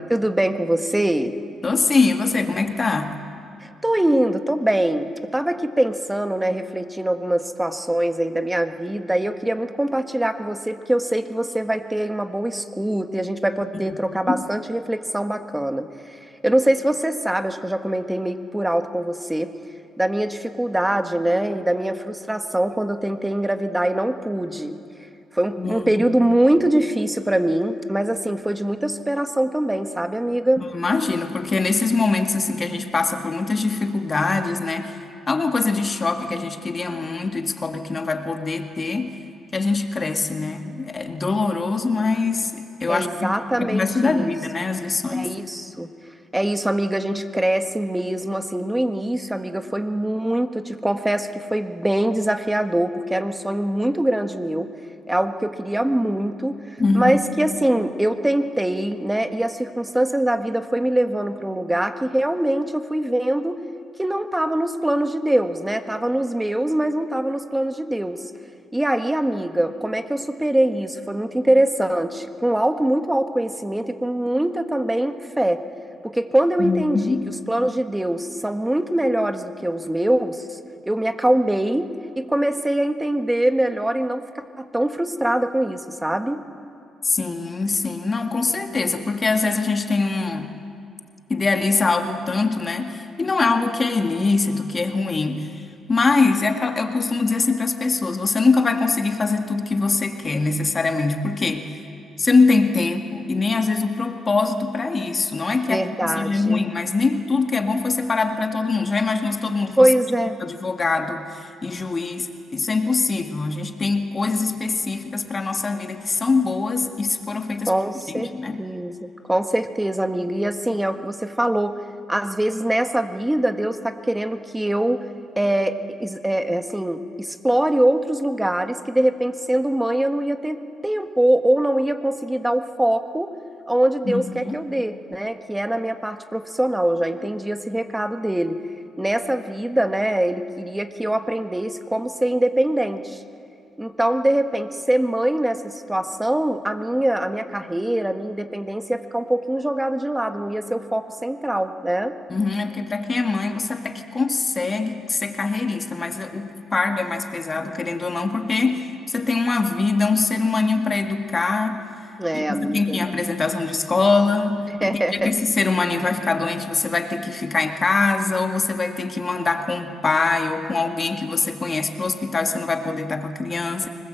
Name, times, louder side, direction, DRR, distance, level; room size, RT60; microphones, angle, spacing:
voice 1, 0.1-1.3 3.6-19.5 20.0-24.8 25.3-30.6 42.9-44.3 45.1-45.9 46.3-54.7 55.1-63.6 64.0-68.2 68.7-75.6 76.0-81.9 82.1-86.4 105.7-106.6 109.8-110.4 117.7-118.3 118.6-121.8 122.1-125.0 125.4-130.6 130.8-133.3 133.7-138.6 139.0-143.2 143.8-152.1 162.2-163.0 164.8-165.3 173.8-173.9, right 1 dB, 10° right, 7 dB, 1.4 m, -23 dB
voice 2, 1.6-3.1 13.9-14.0 14.3-14.4 25.6-26.0 30.6-35.0 35.3-39.2 39.5-45.3 56.8-57.2 76.6-77.3 87.0-90.6 91.3-101.8 102.2-109.9 110.4-117.7 118.2-118.6 134.1-134.6 152.3-161.8 162.3-173.9, left 3 dB, 30° left, 5 dB, 1.8 m, -23 dB
25.5 x 20.0 x 7.9 m, 2.7 s
cardioid pair, 90°, 0 cm